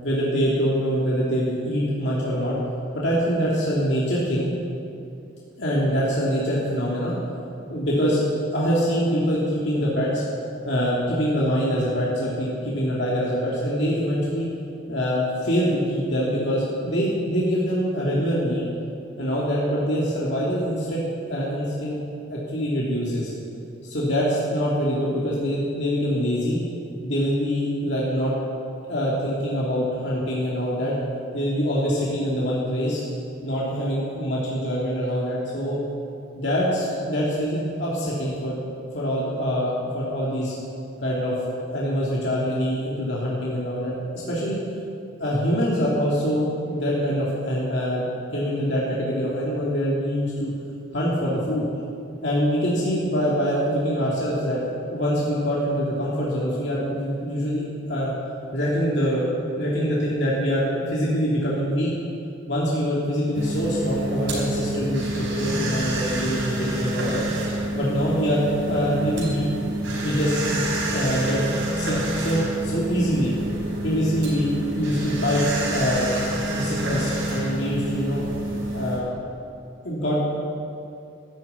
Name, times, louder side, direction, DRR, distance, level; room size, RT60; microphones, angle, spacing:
voice 1, 0.0-2.6 2.9-4.5 5.6-7.1 7.7-8.2 8.5-10.2 10.6-14.5 14.9-18.6 19.2-21.0 21.3-22.0 22.3-23.3 23.8-26.6 27.0-28.3 28.9-30.9 31.3-33.0 33.4-35.8 36.3-38.6 38.9-40.5 41.0-43.9 44.3-44.6 45.2-48.0 48.3-50.5 50.9-51.7 52.2-54.6 54.9-58.1 58.5-59.3 59.6-61.9 62.5-67.2 67.7-69.5 70.0-73.3 73.8-75.4 75.7-76.2 76.5-78.2 78.7-79.1 79.8-80.4, equal, 60° left, -6 dB, 2.7 m, -24 dB
sound 1, 63.3-79.0, right 1 dB, 65° right, 4.8 m, -28 dB
13.0 x 12.5 x 8.3 m, 2.6 s
head